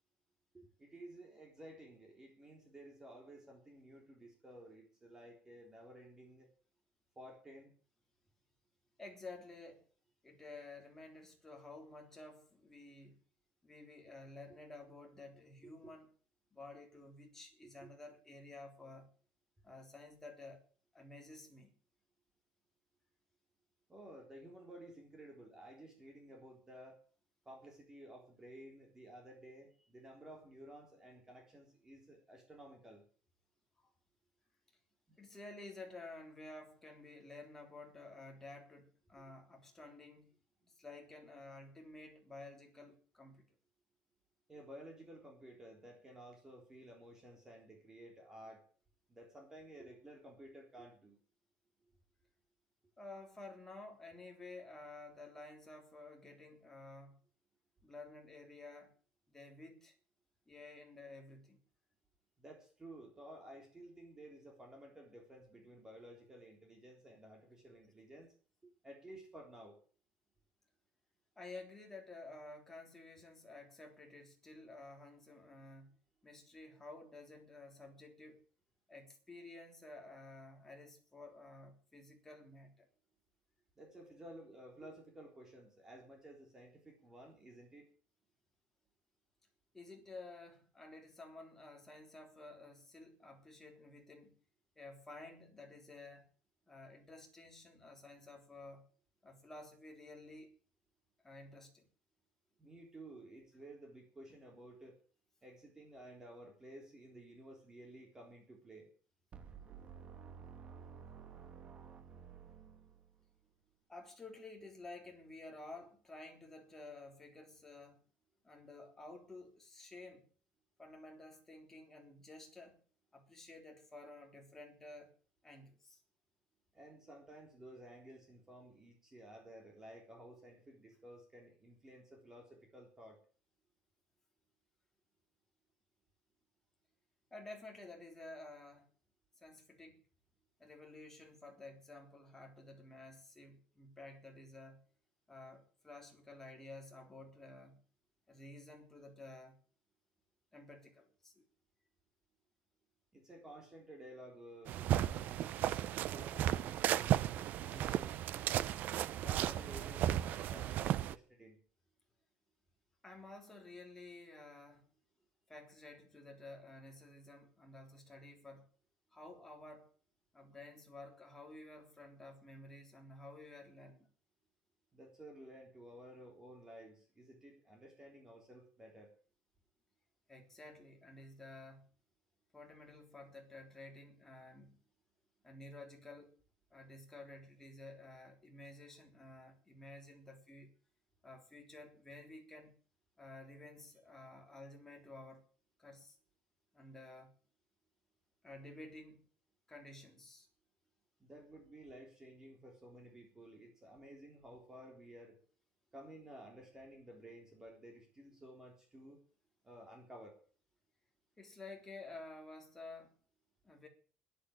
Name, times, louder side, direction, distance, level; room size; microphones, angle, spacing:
voice 1, 0.5-6.5 7.2-7.7 15.8-15.9 23.9-27.0 27.5-33.0 35.1-35.2 39.2-39.3 44.5-48.7 49.1-51.2 62.4-68.3 68.8-69.8 83.8-87.9 102.6-105.0 105.4-108.9 126.7-133.2 153.1-158.5 159.2-161.6 174.9-179.1 201.2-205.4 205.9-209.2 209.6-210.4, right 1 dB, 15° right, 3.7 m, -54 dB
voice 2, 9.0-9.9 10.2-13.2 13.6-16.1 16.5-19.1 19.6-20.6 20.9-21.8 33.8-33.9 35.2-40.3 40.6-43.5 53.0-57.2 57.8-58.9 59.3-59.9 60.5-61.6 71.4-75.9 76.2-78.4 78.9-82.9 89.7-94.3 94.8-96.3 96.7-98.9 99.2-100.5 101.2-101.9 113.9-118.0 118.4-120.3 120.8-122.8 123.1-125.1 125.4-126.0 137.3-138.9 139.4-140.0 140.6-144.8 145.3-147.8 148.3-149.6 150.5-151.5 163.0-164.8 165.5-168.7 169.1-169.9 170.3-174.1 180.3-181.9 182.5-184.8 185.4-186.4 186.7-190.7 191.2-192.8 193.2-195.4 195.8-196.1 196.7-197.3 198.4-199.2 199.7-200.5 211.4-213.1 213.6-213.9, left 2 dB, 10° left, 3.4 m, -53 dB
sound 1, 109.3-113.3, right 7 dB, 35° right, 1.3 m, -53 dB
sound 2, 154.7-161.2, right 12 dB, 55° right, 0.6 m, -35 dB
10.5 x 10.5 x 8.8 m
cardioid pair, 160°, 4 cm